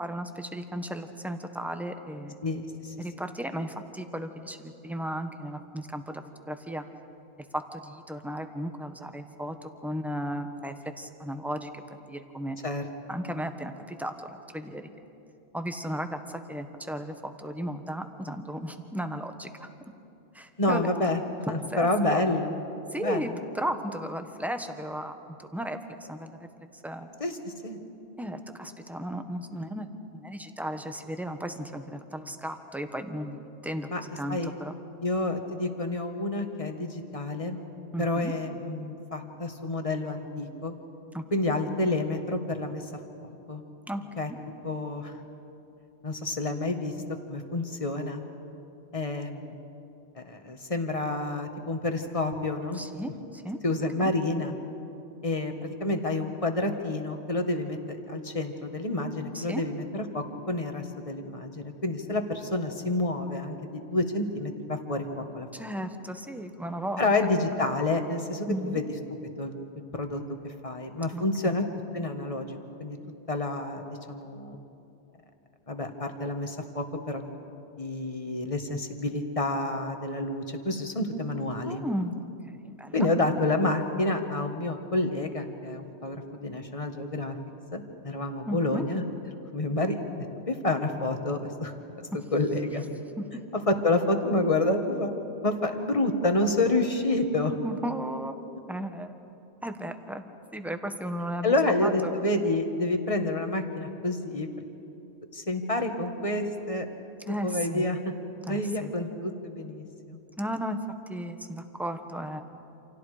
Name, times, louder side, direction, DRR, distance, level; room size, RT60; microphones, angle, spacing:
voice 1, 0.0-2.4 3.0-6.8 7.4-11.8 12.1-12.6 13.1-14.9 15.5-19.7 20.3-20.9 21.7-22.2 22.9-25.8 26.1-26.5 26.8-27.1 28.2-34.7 37.9-38.3 41.1-41.6 43.9-44.0 52.7-53.6 54.0-54.1 59.3-59.6 65.5-67.4 68.5-68.8 71.1-71.5 81.7-82.3 82.6-83.1 88.5-88.8 92.1-92.2 93.2-93.3 97.6-98.3 98.7-99.2 99.6-101.5 101.8-102.1 107.3-107.9 108.4-108.9 110.4-110.8 111.1-112.4, equal, ahead, 7 dB, 1.1 m, -35 dB
voice 2, 2.4-2.9 12.6-12.9 20.6-21.2 21.5-22.5 23.0-23.4 27.2-27.8 33.9-34.0 34.3-34.5 35.0-37.6 38.0-40.7 41.3-42.9 43.2-43.6 44.2-44.3 44.6-45.1 46.0-47.0 47.3-48.2 48.9-49.5 50.1-52.8 53.6-54.5 55.2-65.5 67.0-69.5 69.9-71.6 71.9-73.0 73.3-74.6 75.7-77.2 77.8-81.8 82.9-87.4 87.7-89.0 89.5-90.0 90.3-91.7 92.3-92.9 93.5-95.1 95.4-97.5 101.4-104.5 105.3-106.9 107.2-108.1 108.5-110.2, left 2 dB, 30° left, 5 dB, 1.7 m, -29 dB
28.5 x 27.5 x 5.0 m, 2.8 s
omnidirectional pair, 1.2 m